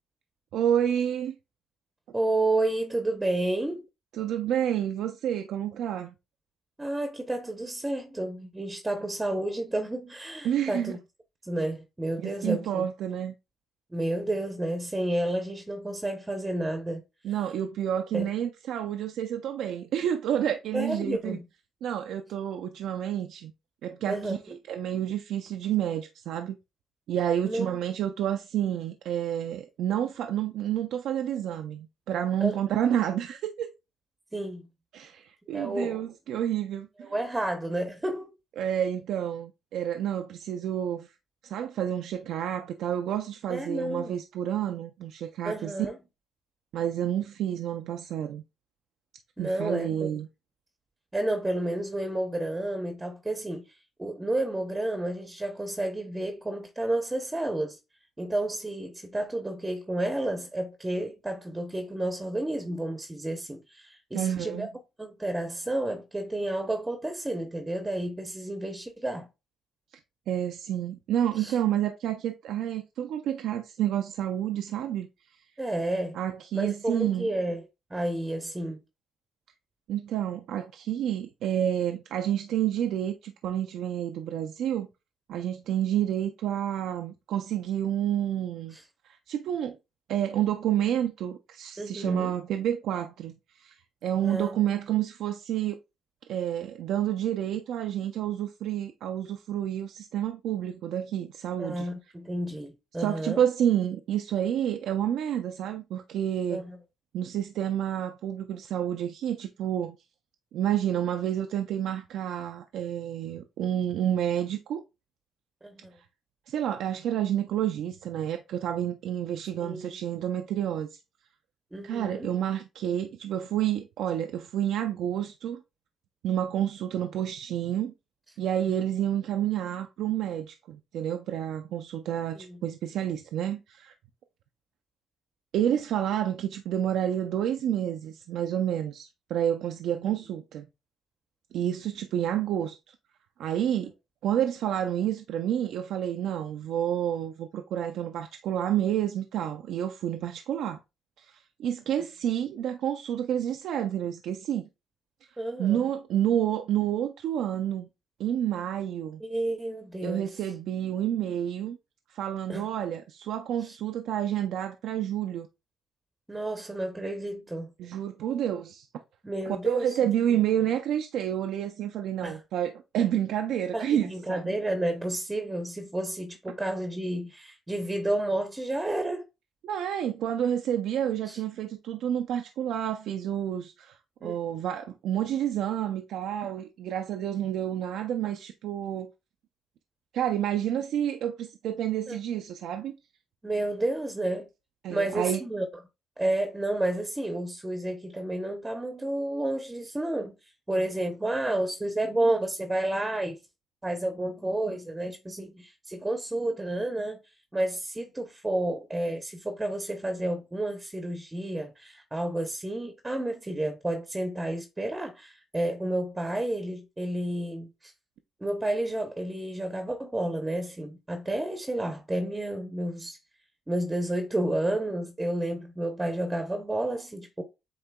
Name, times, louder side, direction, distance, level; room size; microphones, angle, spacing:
voice 1, 0.5-1.4 4.1-6.1 10.4-11.0 12.2-13.3 17.2-21.4 21.8-23.5 23.8-26.6 27.1-33.7 34.9-37.1 38.6-41.1 41.4-45.9 46.7-48.4 49.4-50.3 64.1-64.7 70.3-75.1 76.1-77.3 79.9-84.9 85.3-88.8 89.0-89.8 90.1-95.8 96.3-101.9 103.0-106.6 107.1-110.0 110.5-114.8 116.5-121.0 121.8-125.6 126.2-127.9 128.4-133.9 135.5-140.7 141.5-142.8 143.4-143.9 144.2-150.8 151.2-154.7 155.6-157.9 158.2-159.2 160.0-161.8 162.1-165.5 167.8-168.9 169.5-174.5 179.6-184.0 184.2-189.1 190.1-193.0 194.8-195.4, right 10 dB, 80° right, 0.4 m, -29 dB
voice 2, 2.1-3.8 6.8-11.0 11.4-12.9 13.9-17.0 18.1-18.3 20.7-21.4 24.1-24.4 27.4-27.8 32.4-32.6 34.3-34.6 35.5-36.0 37.0-38.3 43.5-44.2 45.4-46.0 49.4-49.9 51.1-53.7 54.0-57.8 58.2-64.7 65.0-69.3 71.4-71.5 75.6-76.2 76.5-77.6 77.9-78.8 88.7-88.8 91.8-92.3 94.2-94.5 101.6-103.4 106.5-106.8 115.6-115.9 119.6-119.9 121.7-122.3 128.7-128.8 132.4-132.6 140.0-140.1 155.4-155.8 159.2-160.3 162.5-162.7 163.7-163.8 166.3-167.7 169.2-170.0 172.2-172.4 173.7-179.2 181.3-181.4 184.2-184.4 192.1-192.2 193.4-194.5 194.9-195.7 196.2-200.4 200.7-203.4 203.8-207.2 207.5-217.9 218.4-223.2 223.7-227.4, right 1 dB, 15° right, 0.6 m, -31 dB
7.9 x 2.8 x 2.2 m
cardioid pair, 90°, 0 cm